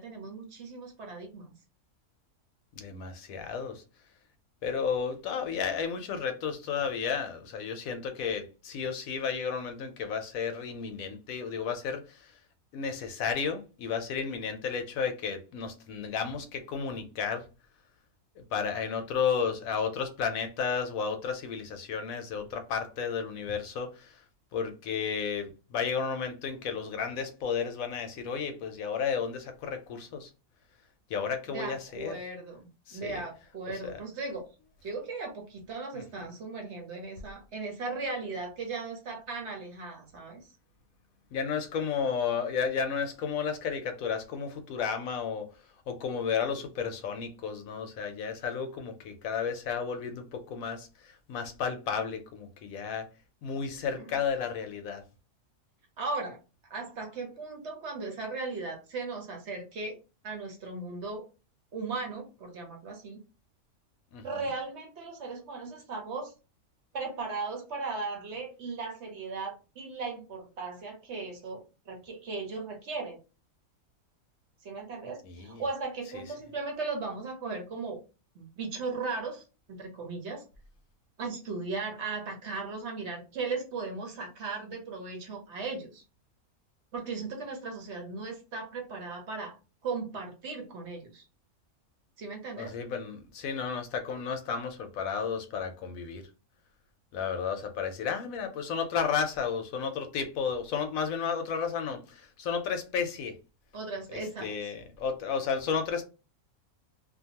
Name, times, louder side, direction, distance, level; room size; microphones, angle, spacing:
voice 1, 0.0-1.5 31.5-34.4 34.8-40.4 53.8-54.1 56.0-60.0 60.2-61.3 61.7-63.2 64.2-66.3 66.9-73.2 74.6-78.0 78.3-80.4 81.2-86.0 86.9-89.6 89.8-91.3 92.2-92.8 103.7-104.7, right 3 dB, 55° right, 0.9 m, -37 dB
voice 2, 2.8-3.8 4.6-12.3 12.7-17.4 18.4-24.2 24.5-30.3 31.1-32.1 32.9-33.2 33.8-33.9 35.9-36.0 41.3-45.5 45.9-53.1 53.4-55.0 64.1-64.2 75.2-75.6 76.1-76.2 92.6-96.2 97.1-103.4 104.1-106.0, left 6 dB, 75° left, 1.0 m, -33 dB
2.6 x 2.2 x 2.7 m
omnidirectional pair, 1.5 m